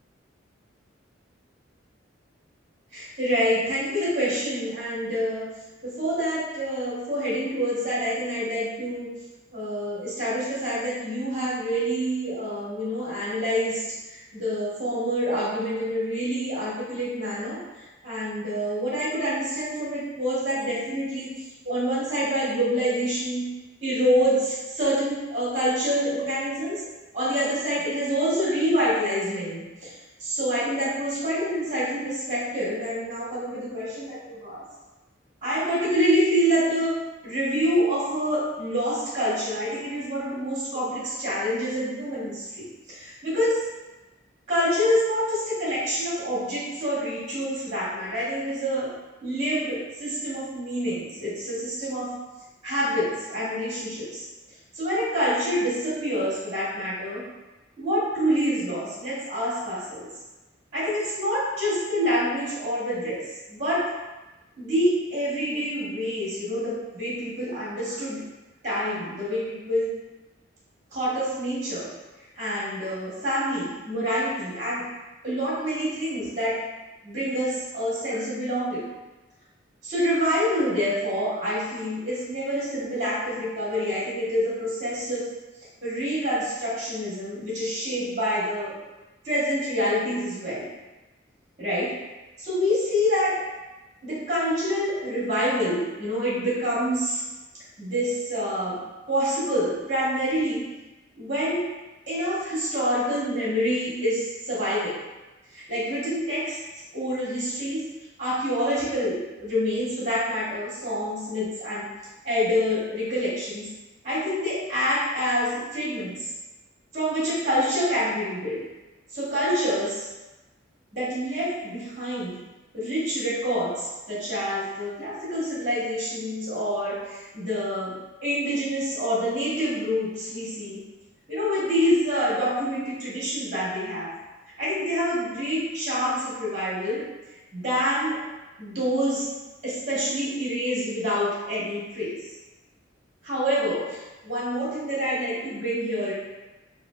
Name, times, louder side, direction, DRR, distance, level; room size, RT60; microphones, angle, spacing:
voice 1, 2.9-5.5 5.8-9.1 9.5-13.8 14.3-17.6 18.0-21.3 21.6-23.4 23.8-26.9 27.1-29.9 30.2-34.6 35.4-37.0 37.2-43.7 44.5-48.9 49.2-52.1 52.6-54.2 54.7-57.2 57.8-60.0 60.7-63.2 63.5-63.8 64.6-68.2 68.6-69.9 70.9-71.9 72.4-74.8 75.2-76.6 77.0-78.8 79.8-85.2 85.8-88.7 89.2-90.6 91.6-91.9 92.4-93.4 94.0-97.2 97.8-98.8 99.1-100.6 101.1-101.6 102.1-104.9 105.5-106.6 106.9-107.8 108.2-111.9 112.2-113.7 114.0-116.1 116.9-118.6 119.1-120.1 120.9-122.3 122.7-127.9 128.2-130.8 131.3-134.1 134.6-137.0 137.5-138.2 138.6-139.2 139.6-142.1 143.2-146.1, equal, 35° right, -9 dB, 1.4 m, -27 dB
3.7 x 2.3 x 2.3 m, 1.1 s
head